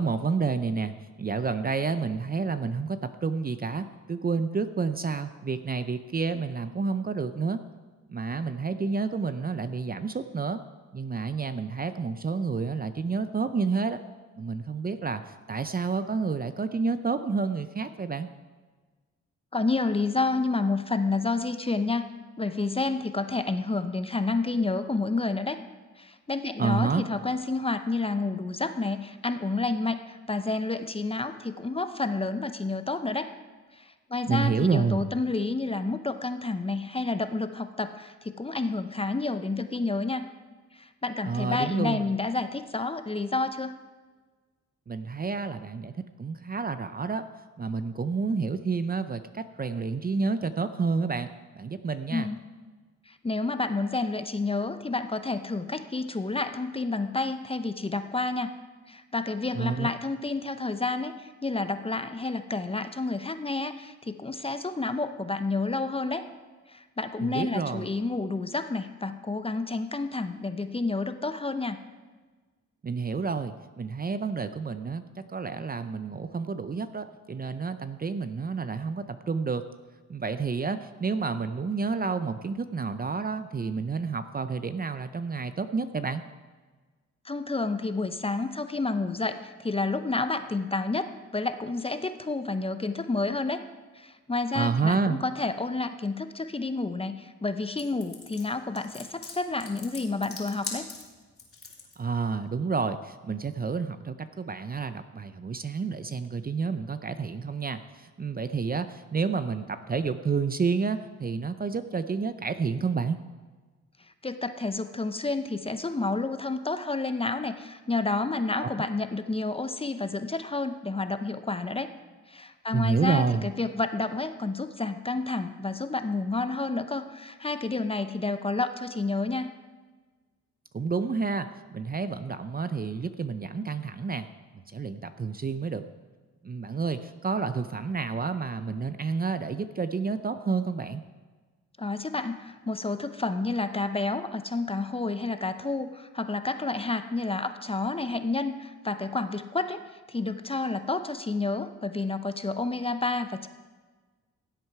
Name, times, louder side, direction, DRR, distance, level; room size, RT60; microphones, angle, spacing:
voice 1, 0.0-7.6 8.1-10.6 10.9-14.0 14.4-18.3 26.6-27.0 34.3-35.1 41.2-42.1 44.9-45.9 46.2-47.2 47.6-51.3 51.5-52.3 59.5-59.9 67.2-67.9 72.8-79.6 80.1-86.2 94.5-95.2 102.0-113.2 118.6-118.7 122.7-123.5 130.7-134.3 134.7-135.8 136.4-141.0, right 5 dB, 30° right, 11 dB, 0.6 m, -29 dB
voice 2, 19.5-22.1 22.4-25.6 26.0-33.3 33.7-40.3 40.7-43.8 52.1-52.4 53.1-58.5 58.9-66.3 66.7-71.8 87.2-93.6 94.0-100.9 114.2-121.9 122.3-129.5 141.8-149.8 150.1-153.5, left 3 dB, 20° left, 10 dB, 0.7 m, -30 dB
sound 1, 97.8-101.9, left 4 dB, 50° left, 3.0 m, -40 dB
16.0 x 8.1 x 4.7 m, 1.3 s
cardioid pair, 85°, 30 cm